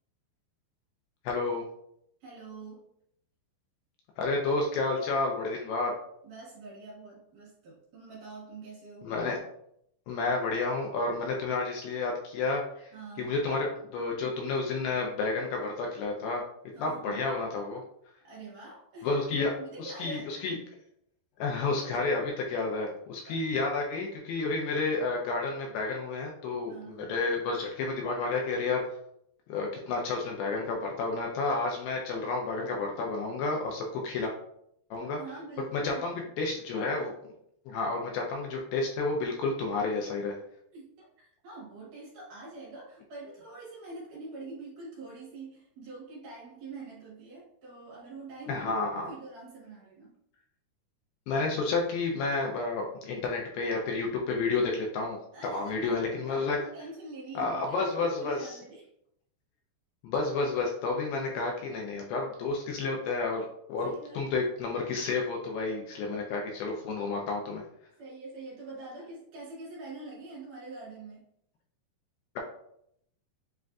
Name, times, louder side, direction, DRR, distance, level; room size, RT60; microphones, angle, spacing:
voice 1, 1.2-1.6 4.2-5.9 9.0-9.4 10.1-12.9 13.2-16.4 16.8-17.8 19.0-19.5 19.8-20.6 21.4-28.8 29.5-34.4 34.9-35.2 35.7-37.1 37.7-40.4 48.5-49.1 51.3-55.2 55.4-56.6 57.4-58.6 60.0-63.4 63.7-67.6, left 3 dB, 80° left, 0 dB, 2.2 m, -30 dB
voice 2, 2.2-2.9 6.2-9.1 12.9-13.3 16.7-17.2 18.2-20.3 23.2-23.4 26.7-27.1 35.0-36.3 40.7-50.1 55.3-58.9 63.8-64.2 68.0-71.3, right 3 dB, 65° right, -5 dB, 2.3 m, -45 dB
7.4 x 2.5 x 2.3 m, 0.73 s
omnidirectional pair, 4.6 m